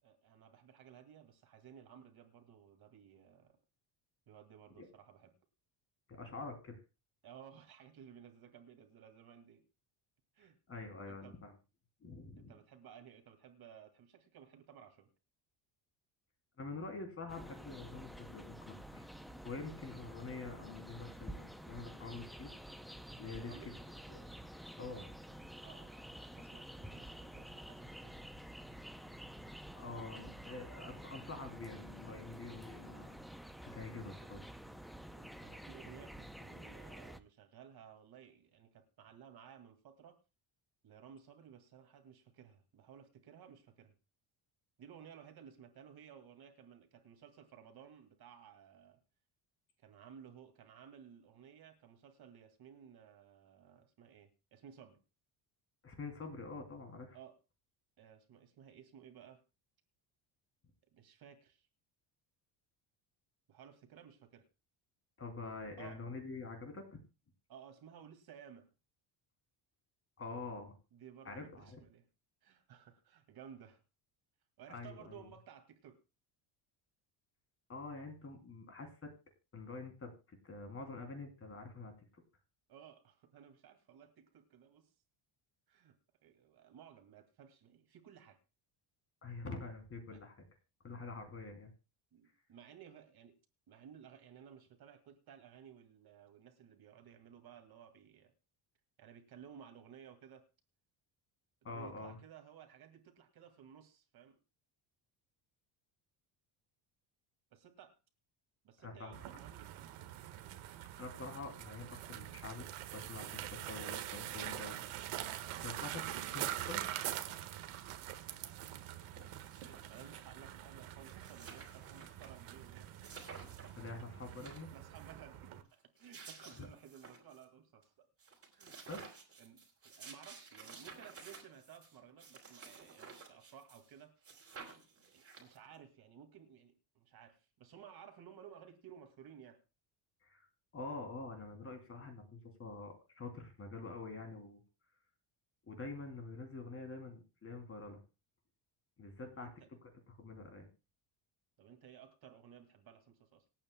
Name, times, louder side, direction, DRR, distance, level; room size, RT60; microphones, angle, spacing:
voice 1, 0.0-3.6 4.3-5.4 7.2-9.6 10.3-10.6 11.0-11.4 12.4-15.1 23.4-23.8 25.6-28.2 30.0-30.5 35.1-40.2 40.8-43.9 44.8-49.0 49.8-55.0 57.1-57.4 58.0-59.4 60.9-61.7 63.5-64.5 65.8-66.0 67.5-68.7 70.9-72.1 72.4-73.8 74.6-76.0 82.7-84.9 85.7-85.9 86.2-88.4 90.1-90.2 92.1-93.4 93.7-98.3 99.0-100.5 101.6-104.4 107.5-108.0 108.6-110.0 117.9-118.9 119.5-122.9 124.2-128.1 128.5-128.8 129.4-134.2 135.0-139.6 149.2-149.7 151.6-153.4, right 8 dB, 50° right, 7 dB, 2.2 m, -57 dB
voice 2, 6.1-6.8 10.7-11.5 12.0-12.5 16.6-19.1 19.4-22.5 23.2-23.5 24.1-24.2 24.8-25.1 29.7-33.1 33.6-34.5 55.8-57.2 65.2-67.0 70.2-70.7 71.2-71.8 74.7-75.3 77.7-79.1 79.5-81.9 89.2-90.3 90.8-91.7 101.6-102.2 108.8-109.2 111.0-112.7 112.9-114.8 115.6-116.8 123.8-124.7 126.6-126.7 128.9-129.1 140.2-140.5 140.7-144.6 145.7-148.0 149.0-149.5 150.2-150.7, left 3 dB, 25° left, 5 dB, 3.1 m, -46 dB
sound 1, 17.3-37.2, equal, ahead, 0.5 m, -50 dB
sound 2, 109.1-125.6, right 13 dB, 85° right, 1.6 m, -44 dB
sound 3, 118.9-120.3 120.8-120.9 121.0-122.3 122.6-122.7 123.0-123.8 124.2-125.1 125.8-127.4 127.8-127.9 128.2-133.9 134.2-135.8, right 5 dB, 30° right, 3.1 m, -54 dB
26.0 x 8.8 x 2.2 m, 0.29 s
cardioid pair, 155°, 49 cm